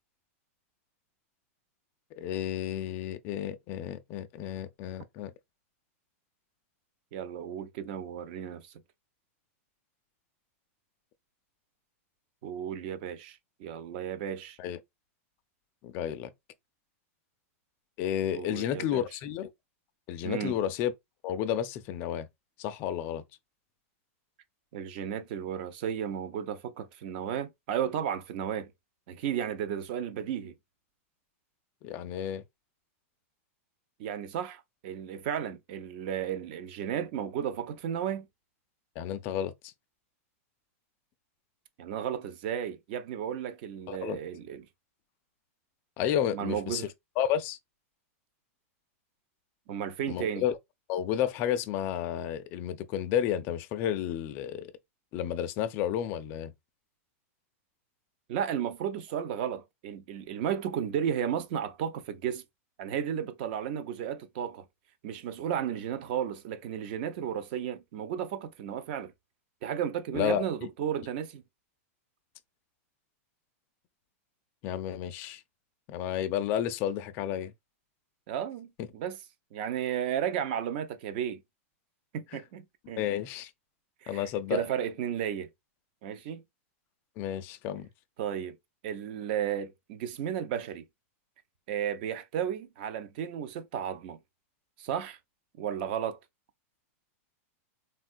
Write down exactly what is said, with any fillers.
إيه إيه إيه إيه إيه إيه إيه. يلا قول كده وورينا نفسك. قول يا باشا، يلا يا باشا. جاي جاي لك. إيه قول يا الجينات باشا. الوراثية الجينات امم الوراثية موجودة بس في النواة، صح ولا غلط؟ الجينات الوراثية موجودة فقط في النواة؟ أيوة طبعا في النواة. أكيد يعني ده ده, ده سؤال البديهي. يعني إيه؟ يعني صح، ال- فعلا ال- ال- الجينات موجودة فقط في النواة. يعني انت غلط. يعني أنا غلط إزاي يا ابني؟ بقول لك ال غلط. ال ال ايوه، ما مش بس الموجودة. في النواة بس. أمال فين تاني؟ موجودة موجودة في حاجة اسمها الميتوكوندريا. انت مش فاكر ال... لما درسناها في العلوم ولا ايه؟ لا، المفروض السؤال ده غلط. ال- ال- الميتوكوندريا هي مصنع الطاقة في الجسم، يعني هي دي اللي بتطلع لنا جزيئات الطاقة. مش مسؤولة عن الجينات خالص، لكن الجينات الوراثية موجودة فقط في النواة فعلا. دي حاجة متأكد منها لا يا ابني، لا. ده دكتور أنت ناسي. يا عم ماشي. انا يبقى اللي قال لي السؤال ده حكى عليا. اه بس يعني راجع معلوماتك يا بيه. ماشي، انا كده فرق هصدقك. اتنين ليا. ماشي. ماشي كمل. طيب ال- جسمنا البشري آه، بيحتوي على مئتين وستة عظمة، صح ولا غلط؟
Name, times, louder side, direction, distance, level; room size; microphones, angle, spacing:
voice 1, 2.2-5.3 14.6-14.8 15.8-16.3 18.0-19.5 20.1-20.9 21.2-22.3 22.6-23.2 31.8-32.4 39.0-39.7 43.9-44.2 46.0-46.8 47.2-47.6 50.1-50.6 50.9-54.7 55.1-56.5 70.1-70.4 74.6-75.4 75.9-77.5 78.8-78.9 82.3-82.4 83.0-83.5 84.1-84.6 87.2-87.9, left 10 dB, 30° left, 0.3 m, -31 dB
voice 2, 7.1-8.7 12.4-14.6 18.3-19.0 20.2-20.5 24.7-28.7 29.1-30.5 34.0-38.3 41.8-44.7 46.3-46.9 49.7-50.4 58.3-62.4 62.8-64.6 65.0-69.1 69.6-71.4 78.3-79.2 79.5-81.4 82.1-83.0 84.0-85.5 86.0-86.4 88.2-88.6 88.8-90.9 91.7-94.2 94.8-95.2 95.6-96.2, right 9 dB, 45° right, 0.5 m, -34 dB
3.6 x 2.2 x 2.5 m
supercardioid pair, 160°, 8 cm